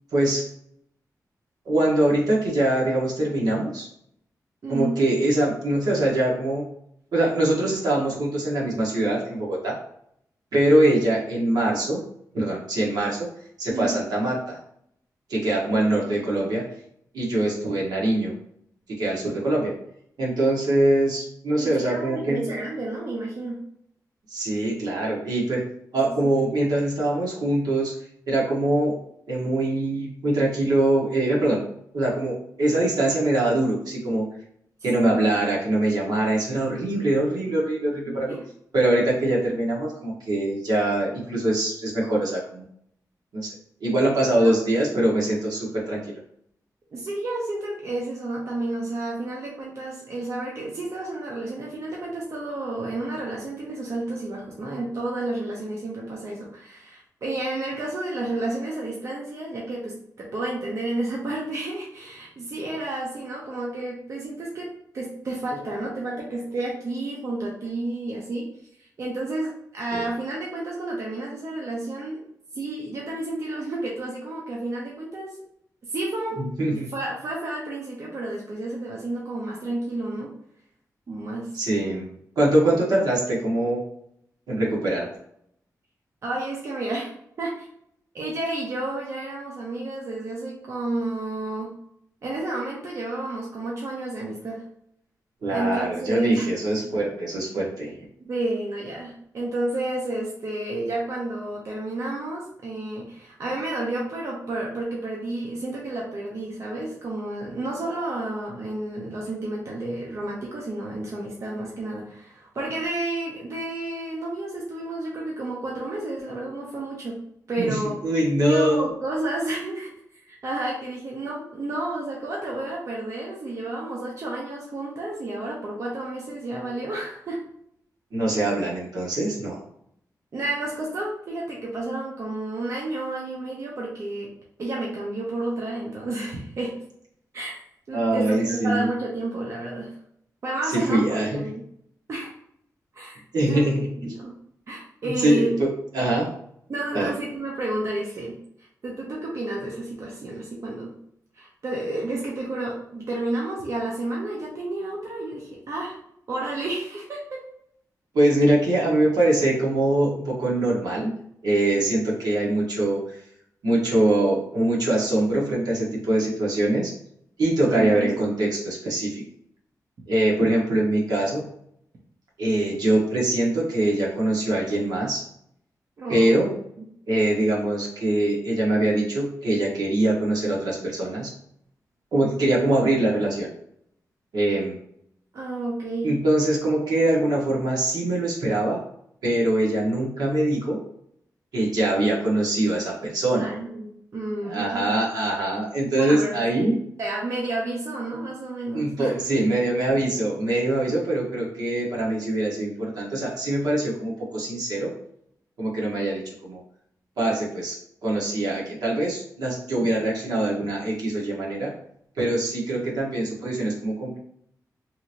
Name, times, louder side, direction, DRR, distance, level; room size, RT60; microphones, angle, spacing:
voice 1, 0.1-0.4 1.7-3.9 4.7-6.7 7.1-9.8 10.5-12.0 12.3-13.3 13.6-14.6 15.3-16.6 17.1-18.3 19.0-19.7 20.2-22.4 24.3-25.6 25.9-27.9 28.3-28.9 29.3-31.6 31.9-34.2 34.8-38.4 38.7-42.6 43.3-43.5 43.8-46.0 69.9-70.1 76.4-76.9 81.5-83.8 84.5-85.1 95.4-98.1 117.6-118.9 128.1-129.6 137.9-138.9 140.7-141.4 143.3-143.9 145.0-146.3 146.9-147.1 158.1-161.1 161.4-163.2 163.6-166.9 167.4-169.2 170.1-171.5 172.4-175.2 176.1-176.5 177.1-181.3 182.1-183.5 184.3-184.8 186.0-188.8 189.2-190.8 191.5-193.5 194.4-196.8 198.7-204.9 205.6-206.6 207.2-207.7 208.0-211.7 212.2-214.2, right 1 dB, 80° right, -4 dB, 1.0 m, -23 dB
voice 2, 4.6-4.9 13.7-14.0 15.7-16.3 21.6-23.6 26.0-26.1 35.0-35.2 38.1-38.4 44.4-44.5 46.9-64.7 64.9-68.5 68.8-72.2 72.5-75.4 75.9-76.4 76.9-80.3 81.1-81.5 86.2-87.1 87.4-87.7 88.1-91.7 92.2-94.6 95.5-96.5 98.2-117.2 117.5-118.0 118.5-119.9 120.3-127.4 130.3-134.3 134.6-136.8 137.3-137.6 137.9-139.9 140.4-141.6 142.1-142.3 142.9-143.2 143.5-144.3 144.7-145.6 146.7-150.9 151.3-156.0 156.3-157.4 167.7-168.1 176.0-176.4 176.8-176.9 185.3-186.1 193.3-194.8 196.0-196.7 197.0-199.1 212.9-213.0, right 2 dB, 50° right, -3 dB, 0.6 m, -31 dB
2.8 x 2.8 x 2.5 m, 0.70 s
wide cardioid pair, 175°, 7 cm